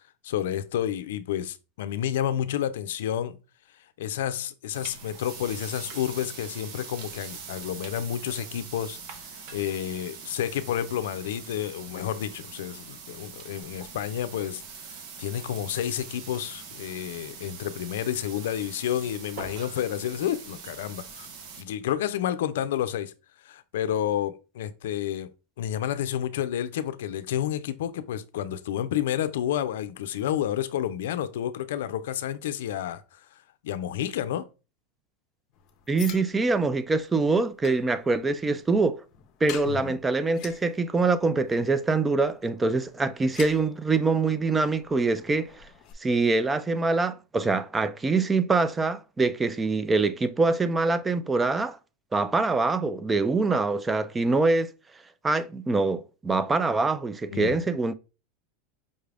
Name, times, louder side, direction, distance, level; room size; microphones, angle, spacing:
voice 1, 0.2-3.4 4.0-21.3 21.6-23.1 23.4-25.3 25.6-33.2 33.6-34.5 39.6-40.0 57.3-57.6, left 10 dB, 80° left, 0.4 m, -30 dB
sound 1, 4.7-21.6, right 6 dB, 50° right, 0.9 m, -43 dB
sound 2, 35.5-45.9, left 10 dB, 45° left, 0.7 m, -47 dB
voice 2, 35.9-39.0 39.4-45.7 46.0-51.8 52.1-54.7 55.2-57.9, right 3 dB, 15° right, 0.3 m, -24 dB
5.3 x 2.4 x 3.3 m
supercardioid pair, 140°, 0 cm